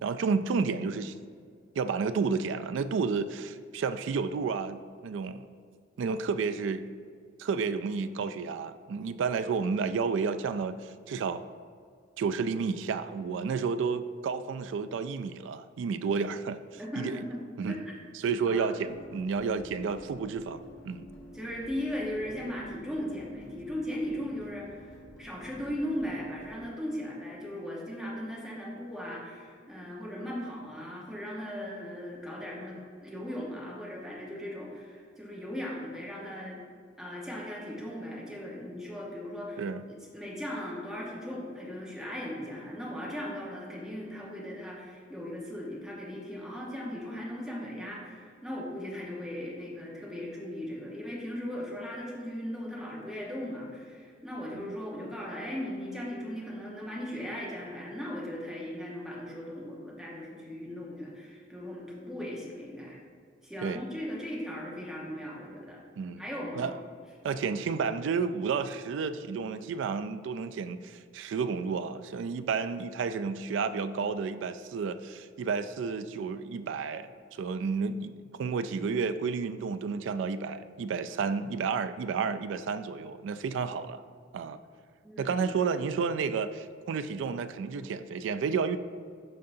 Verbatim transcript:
然后重重点就是要把那个肚子减了，那个肚子像啤酒肚啊那种那种，特别是特别容易高血压。嗯一般来说，我们把腰围要降到至少九十厘米以下。我那时候都高峰的时候到一米了，一米多点儿，一点，嗯，所以说要减，嗯要要减掉腹部脂肪，嗯。就是第一个就是先把体重减呗，体重减体重就是少吃多运动呗，把让他动起来呗。就是我经常跟他散散步啊，嗯、或者慢跑啊，或者让他呃搞点什么游泳啊，或者反正就这种就是有氧的呗，让他呃降一降体重呗。这个你说，比如说是，每降多少体重，他就血压也能降下来。那我要这样告诉他，肯定他会对他有一个刺激，他肯定一听啊、降体重还能降血压，那我估计他就会那个特别注意这个，因为平时我有时候拉他出去运动，他老是不愿意动嘛。那我就是说，我就告诉他，哎，你你降体重，你可能能把你血压也降下来。那我觉得他也应该能把他说动，我我带他出去运动去，比如说我们徒步也行，应该行。这对，个这一条是非常重要，我觉得。嗯，还有吗？那要减轻百分之五到十的体重呢，基本上都能减十个汞柱啊。像一般一开始那种血压比较高的，一百四、一百四九、一百左右，你通过几个月规律运动都能降到一百、一百三、一百二、一百二、一百三左右，那非常好了啊。那刚才说了，您说的那个控制体重，那肯定就是减肥，减肥就要运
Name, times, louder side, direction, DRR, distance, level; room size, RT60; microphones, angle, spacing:
voice 1, 0.0-1.1 1.8-5.5 6.0-6.9 7.4-11.4 12.2-16.6 17.0-17.2 17.6-17.8 18.1-21.1 39.6-39.9 54.5-54.7 63.6-63.8 66.0-66.2 66.6-66.8 67.2-78.1 78.4-84.0 84.3-84.6 85.2-88.8, right 5 dB, 70° right, 11 dB, 0.3 m, -31 dB
voice 2, 16.8-17.4 17.7-17.8 18.5-18.8 21.3-36.6 37.0-39.6 39.9-63.0 63.4-65.8 66.2-66.8 85.0-85.5, equal, 5° right, -4 dB, 1.0 m, -38 dB
sound 1, 18.7-26.6, left 1 dB, 65° left, 1.5 m, -49 dB
11.0 x 3.8 x 2.6 m, 2.2 s
head